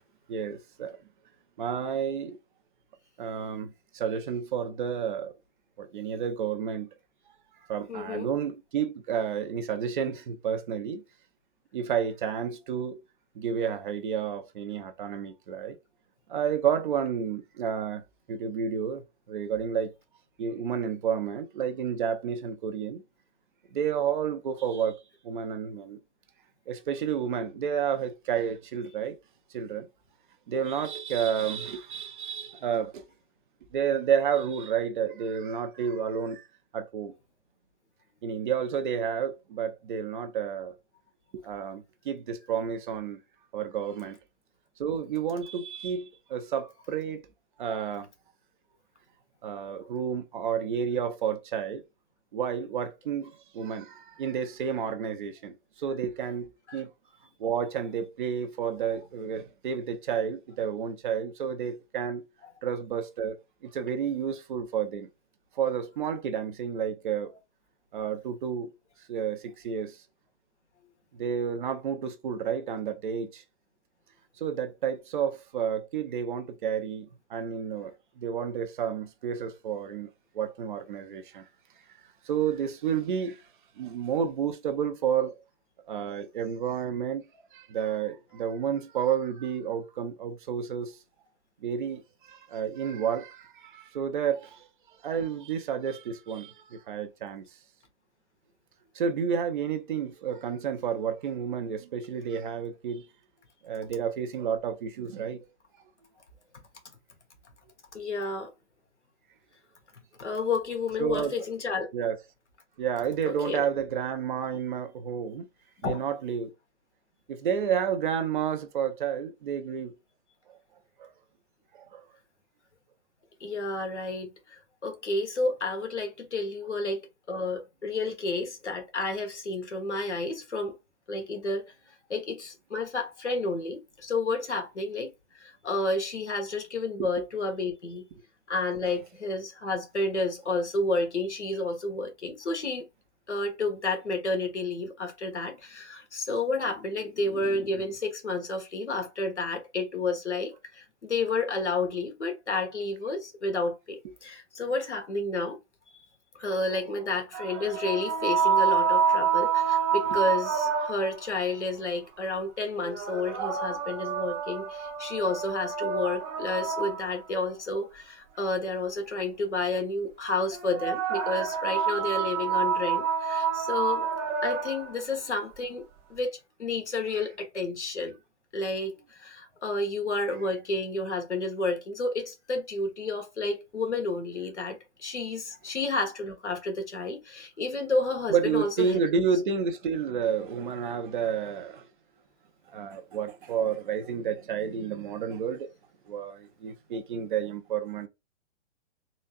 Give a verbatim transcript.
Yes, uh, my um, suggestion for the for any other government from I Mm-hmm. don't keep uh, any suggestion personally. If I chance to give a idea of any autonomic, like I got one uh, YouTube video regarding like women empowerment, like in Japanese and Korean, they all go for work, women and men, especially women. They have a ki- children, right? Children. They will not. Um, uh, they they have rule, right? that They will not live alone at home. In India also they have, but they will not uh, um, keep this promise on our government. So we want to keep a separate uh, uh, room or area for child while working women in the same organization, so they can keep watch and they play for the uh, play with the child, with their own child, so they can trust buster. It's a very useful for them. For the small kid, I'm saying like uh, uh, two to uh, six years, they will not move to school right on that age. So that types of uh, kid they want to carry, and you know, they want uh, some spaces for in working organization. So this will be more boostable for uh, environment. The the woman's power will be outcome outsources very uh, in work. So that I'll just suggest this one if I had chance. So do you have anything uh, concern for working women, especially they have a kid, uh, they are facing a lot of issues, right? Yeah, uh, working women who are So facing child. yes, yeah, they don't Okay. have the grandma in my home. They not live. If they have grandmas for child, they live. Yeah, right. Okay, so I would like to tell you a like a real case that I have seen from my eyes from like either like it's my fa- friend only. So what's happening like uh she has just given birth to a baby, and like his husband is also working, she is also working. So she uh, took that maternity leave after that. So what happened like they were given six months of leave. After that it was like they were allowed leave, but that leave was without pay. So what's happening now, uh, like my that friend is really facing a lot of trouble because her child is like around ten months old, his husband is working, she also has to work, plus with that they also uh, they are also trying to buy a new house for them because right now they are living on rent. So I think this is something which needs a real attention. Like uh, you are working, your husband is working, so it's the duty of like woman only that she's she has to look after the child, even though her But husband you also think? Do you helps. think still uh, women have the uh, work for raising the child in the modern world? Well, you speaking the empowerment.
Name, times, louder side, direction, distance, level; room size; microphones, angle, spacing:
voice 1, 0.3-1.0 1.6-2.4 3.2-5.3 5.8-6.9 7.7-11.0 11.7-13.0 13.3-15.8 16.3-18.0 18.3-19.9 20.4-23.0 23.7-26.0 26.7-29.2 29.5-29.9 30.5-33.1 33.7-36.5 36.7-37.1 38.2-40.7 41.3-43.2 43.5-44.2 44.8-47.2 47.6-48.1 49.4-51.8 52.3-56.9 57.4-62.2 62.6-63.4 63.6-65.1 65.6-67.3 67.9-68.7 69.1-70.0 71.1-73.4 74.4-80.1 80.3-81.5 82.2-83.4 83.8-85.4 85.9-91.0 91.6-97.4 98.9-103.1 103.6-105.5 111.0-111.4 111.9-112.2 112.8-115.5 115.8-116.5 117.3-119.9 121.0-121.1 121.7-122.1 156.5-156.8 188.3-191.9 192.7-195.7 196.1-198.1, right 7 dB, 45° right, 0.9 m, -30 dB
voice 2, 7.9-8.3 56.7-56.8 107.9-108.5 110.2-111.9 113.2-113.6 115.8-116.0 123.4-130.7 131.1-131.6 132.1-138.0 138.5-142.8 143.3-155.6 156.3-174.1 174.4-175.8 176.1-178.1 178.5-189.0, left 2 dB, 75° left, 1.6 m, -31 dB
sound 1, 157.3-161.3 162.8-167.3 170.5-175.0, right 7 dB, 15° right, 0.5 m, -28 dB
4.1 x 3.6 x 2.5 m
figure-of-eight pair, 120°, 35 cm